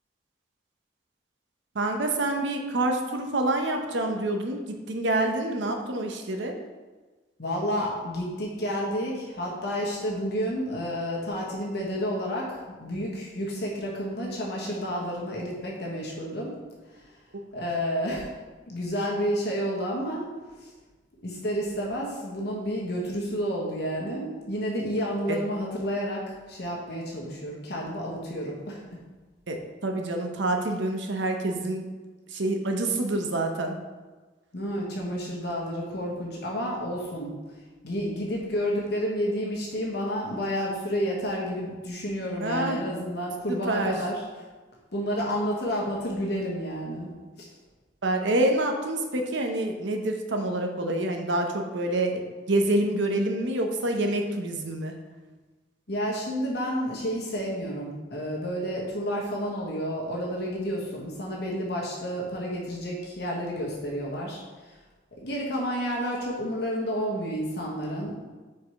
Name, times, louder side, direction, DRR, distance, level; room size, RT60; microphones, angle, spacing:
voice 1, 1.7-6.6 25.3-25.4 29.5-31.9 32.3-33.7 42.4-42.8 43.5-43.9 48.0-54.9, right 1 dB, 75° right, 3 dB, 0.8 m, -27 dB
voice 2, 7.4-16.5 16.9-17.0 17.5-18.3 18.7-20.2 20.6-20.7 21.2-28.8 34.5-37.3 37.8-44.2 44.9-47.1 47.4-47.5 55.9-64.4 64.7-64.8 65.2-68.2, equal, 60° left, -3 dB, 1.3 m, -30 dB
4.8 x 4.7 x 5.7 m, 1.3 s
head